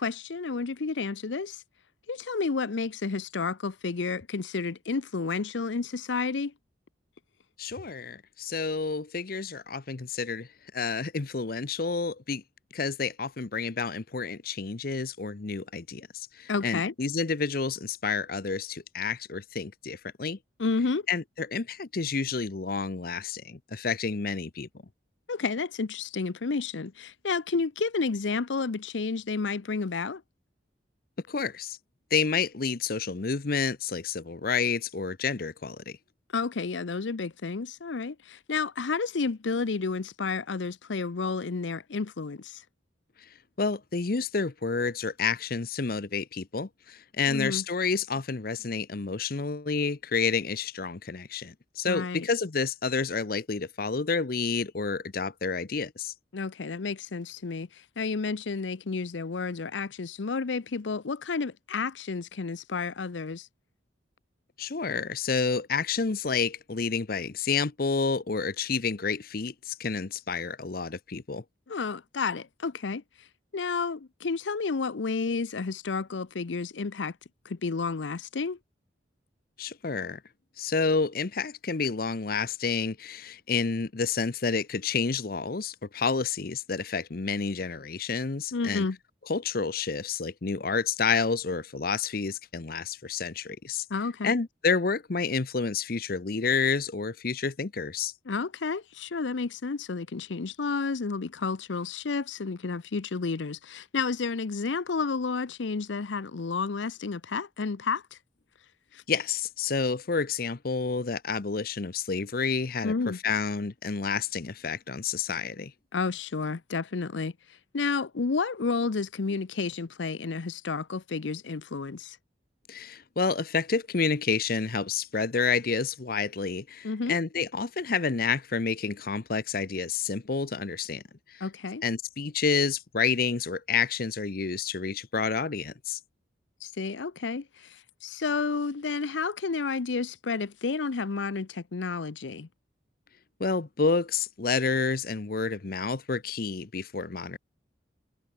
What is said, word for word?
question. I wonder if you could answer this. Can you tell me what makes a historical figure considered influential in society? Sure. So figures are often considered uh, influential because they often bring about important changes or new ideas. And Okay. these individuals inspire others to act or think differently. Mm-hmm. And their impact is usually long lasting, affecting many people. Okay, that's interesting information. Now, can you give an example of a change they might bring about? Of course, they might lead social movements like civil rights or gender equality. Okay, yeah, those are big things. All right. Now, how does the ability to inspire others play a role in their influence? Well, they use their words or actions to motivate people, and their Mm, stories often resonate emotionally, creating a strong connection. So, right. because of this, others are likely to follow their lead or adopt their ideas. Okay, that makes sense to me. Now, you mentioned they can use their words or actions to motivate people. What kind of actions can inspire others? Sure, so actions like leading by example or achieving great feats can inspire a lot of people. Oh, got it. Okay. Now, can you tell me in what ways a historical figure's impact could be long lasting? Sure. So, impact can be long lasting in the sense that it could change laws or policies that affect many generations, and Mm-hmm. cultural shifts like new art styles or philosophies can last for centuries. Okay. And their work might influence future leaders or future thinkers. Okay, sure, that makes sense. So they can change laws and there'll be cultural shifts and you can have future leaders. Now, is there an example of a law change that had long lasting impact? Yes. So, for example, the abolition of slavery had a Mm. profound and lasting effect on society. Oh, sure, definitely. Now, what role does communication play in a historical figure's influence? Well, effective communication helps spread their ideas widely, Mm-hmm. and they often have a knack for making complex ideas simple to understand. Okay. And speeches, writings, or actions are used to reach a broad audience. See, okay. So then how can their ideas spread if they don't have modern technology? Well, books, letters, and word of mouth were key before modern.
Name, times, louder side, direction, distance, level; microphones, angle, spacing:
voice 1, 0.0-1.6 2.1-6.5 16.5-16.9 20.6-21.1 25.3-30.2 36.3-42.6 47.3-47.6 51.8-52.3 56.3-63.5 71.7-73.3 73.5-77.1 77.4-78.6 88.5-89.0 93.9-94.3 98.3-108.2 108.9-109.0 112.8-113.2 115.9-122.2 126.8-127.2 131.4-131.8 136.6-142.5, left 4 dB, 85° left, 0.7 m, -31 dB
voice 2, 7.6-10.5 10.7-12.4 12.7-20.4 21.1-24.7 31.3-31.8 32.1-36.0 43.6-56.1 64.6-71.4 79.6-80.2 80.6-88.9 89.3-93.8 94.2-98.1 109.1-112.9 113.2-115.7 122.7-131.0 131.3-131.4 131.8-136.0 143.4-147.4, left 5 dB, 50° left, 0.7 m, -29 dB
head